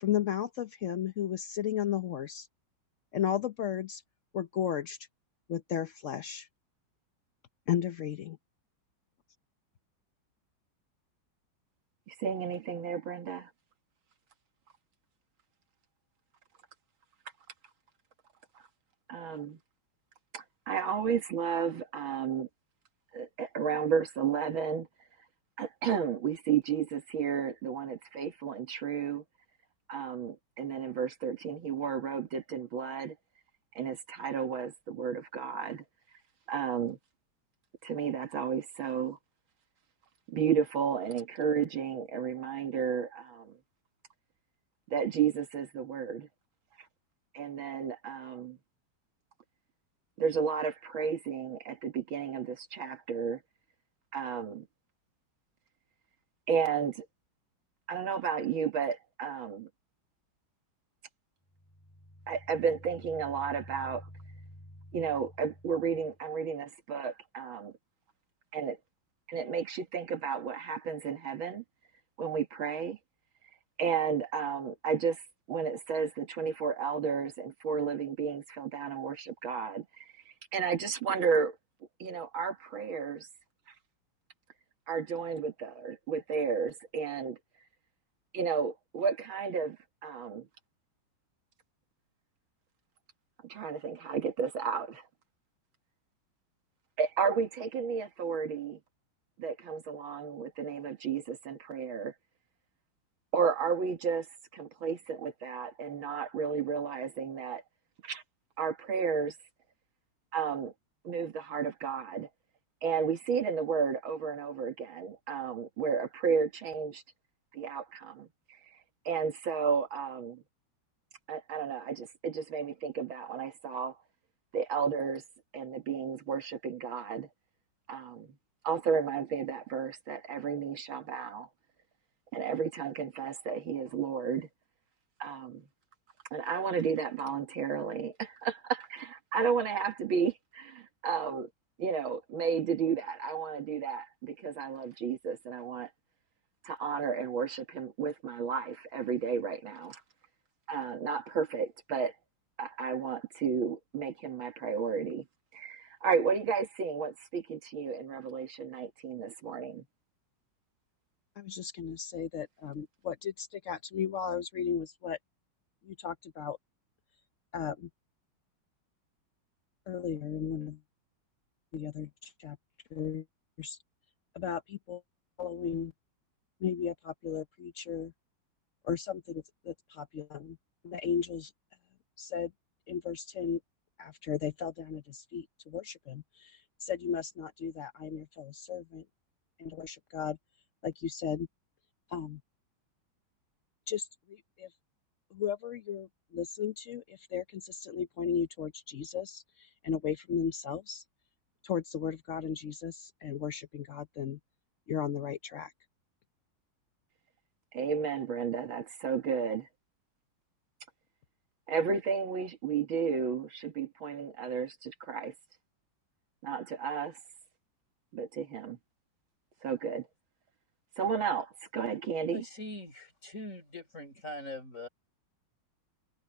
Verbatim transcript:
from the mouth of him who was sitting on the horse, and all the birds were gorged with their flesh. End of reading. You seeing anything there, Brenda? Um, I always love um, around verse eleven, we see Jesus here, the one that's faithful and true. Um, and then in verse thirteen, he wore a robe dipped in blood, and his title was the Word of God. Um, to me, that's always so beautiful and encouraging, a reminder um, that Jesus is the Word. And then um, there's a lot of praising at the beginning of this chapter. Um, and I don't know about you, but um, I, I've been thinking a lot about, you know, I, we're reading, I'm reading this book, um, and it, and it makes you think about what happens in heaven when we pray. And um, I just, when it says the twenty-four elders and four living beings fell down and worship God. And I just wonder, you know, our prayers are joined with the, with theirs. And, you know, what kind of, um, I'm trying to think how to get this out. Are we taking the authority that comes along with the name of Jesus in prayer? Or are we just complacent with that and not really realizing that our prayers um, move the heart of God? And we see it in the Word over and over again, um, where a prayer changed the outcome. And so, um, I, I don't know, I just it just made me think of that when I saw the elders and the beings worshiping God. Um, also reminds me of that verse that every knee shall bow and every tongue confess that he is Lord. Um, and I want to do that voluntarily. I don't want to have to be, um, you know, made to do that. I want to do that because I love Jesus and I want to honor and worship him with my life every day right now. Uh, not perfect, but I want to make him my priority. All right, what are you guys seeing? What's speaking to you in Revelation nineteen this morning? I was just going to say that um, what did stick out to me while I was reading was what you talked about um, earlier in one of the other chapters about people following maybe a popular preacher or something that's, that's popular. The angels uh, said in verse ten, after they fell down at his feet to worship him, said, "You must not do that. I am your fellow servant," and to worship God. Like you said, um, just re- if whoever you're listening to, if they're consistently pointing you towards Jesus and away from themselves, towards the Word of God and Jesus and worshiping God, then you're on the right track. Amen, Brenda. That's so good. Everything we we do should be pointing others to Christ, not to us, but to him. So good. Someone else. Go ahead, Candy. I see two different kind of uh,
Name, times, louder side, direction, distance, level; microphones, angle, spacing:
voice 1, 0.0-2.5 3.1-4.0 4.3-5.0 5.5-6.5 7.7-8.4 161.4-165.2 165.9-166.6 167.5-167.9 169.9-170.8 171.7-172.6 172.9-173.2 173.6-173.8 174.3-175.0 175.4-175.9 176.6-178.1 178.8-180.6 180.8-181.5 182.2-182.5 182.9-183.6 184.0-189.0 189.6-190.4 190.8-191.5 192.1-192.4 193.9-194.1 194.6-194.7 195.3-196.1 196.3-201.0 201.6-204.4 204.9-205.7, left 8 dB, 70° left, 0.7 m, -35 dB
voice 2, 12.1-13.5 19.1-19.6 20.3-22.5 23.1-24.9 25.6-29.2 29.9-33.2 33.8-35.8 36.5-37.0 37.8-39.2 40.3-43.6 44.9-46.3 47.3-48.6 50.2-53.4 54.1-54.7 56.5-57.1 57.9-59.7 62.3-64.1 64.9-67.7 68.5-68.8 69.3-71.6 72.2-73.0 73.8-75.2 75.5-80.1 80.5-81.6 82.0-83.3 84.9-87.4 88.3-89.8 90.0-90.5 93.4-95.0 97.0-98.8 99.4-102.1 103.3-104.3 104.5-107.6 108.0-108.2 108.6-109.4 110.3-110.7 111.0-112.3 112.8-117.0 117.5-118.3 119.1-120.4 121.3-123.9 124.5-125.2 125.5-127.3 127.9-128.4 128.6-131.5 132.3-134.5 135.2-135.6 136.3-141.5 141.8-145.9 146.6-150.0 150.7-152.1 152.6-155.2 155.5-159.8 207.7-209.7 211.7-215.3 216.4-217.1 218.1-218.8 219.6-220.0 221.0-221.4 221.7-222.4, right 6 dB, 75° right, 2.4 m, -32 dB
sound 1, 61.5-66.2, equal, 10° left, 8.0 m, -51 dB
voice 3, 222.3-224.9, left 1 dB, 35° left, 4.9 m, -42 dB
omnidirectional pair, 2.2 m